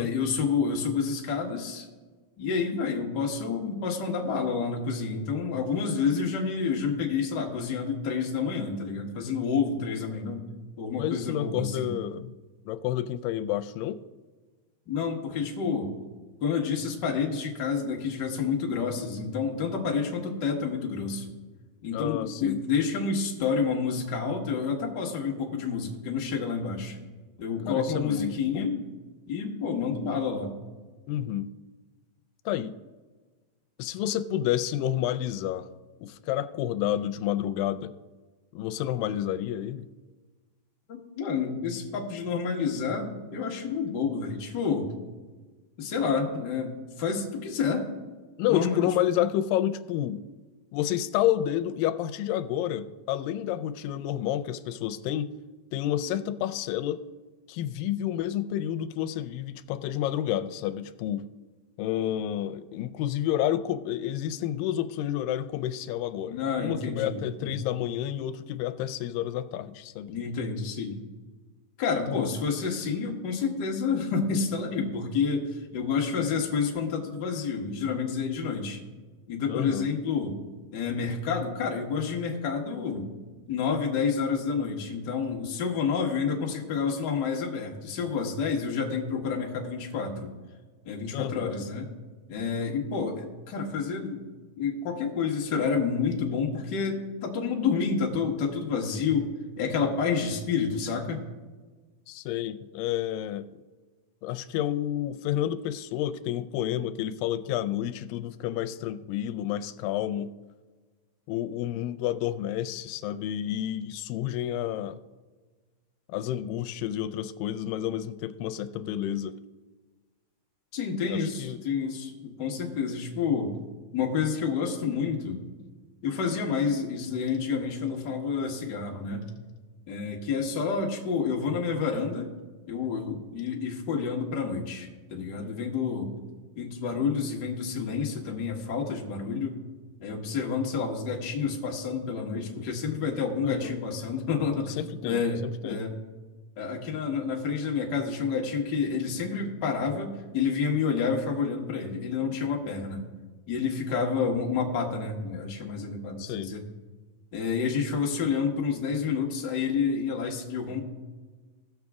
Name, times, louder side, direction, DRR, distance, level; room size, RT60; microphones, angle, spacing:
voice 1, 0.0-1.9 2.4-10.4 10.8-11.9 14.9-15.9 16.4-21.3 21.8-27.0 27.4-28.9 29.3-30.5 40.9-44.9 45.8-47.9 48.5-48.9 66.3-67.5 70.1-70.9 71.8-78.8 79.3-80.4 80.7-83.1 83.5-90.3 90.8-91.9 92.3-94.2 94.6-101.2 120.7-123.6 123.9-125.4 126.0-129.2 129.9-132.3 132.7-136.1 136.5-139.6 140.0-145.9 146.6-153.0 153.5-156.6 157.3-160.8, left 5 dB, 50° left, -1 dB, 1.4 m, -29 dB
voice 2, 11.0-12.3 12.7-14.0 21.9-22.6 27.7-28.7 31.1-31.5 32.5-32.7 33.8-35.7 36.0-37.9 38.5-39.9 48.4-50.2 50.7-55.3 55.7-57.0 57.5-61.3 61.8-70.1 72.1-72.4 79.5-79.9 91.1-91.6 102.1-103.5 104.2-110.3 111.3-115.0 116.1-119.3 121.1-121.6 143.4-143.7 144.8-145.8 156.2-156.5, left 11 dB, 90° left, 10 dB, 2.3 m, -30 dB
18.0 x 7.3 x 3.6 m, 1.3 s
omnidirectional pair, 3.9 m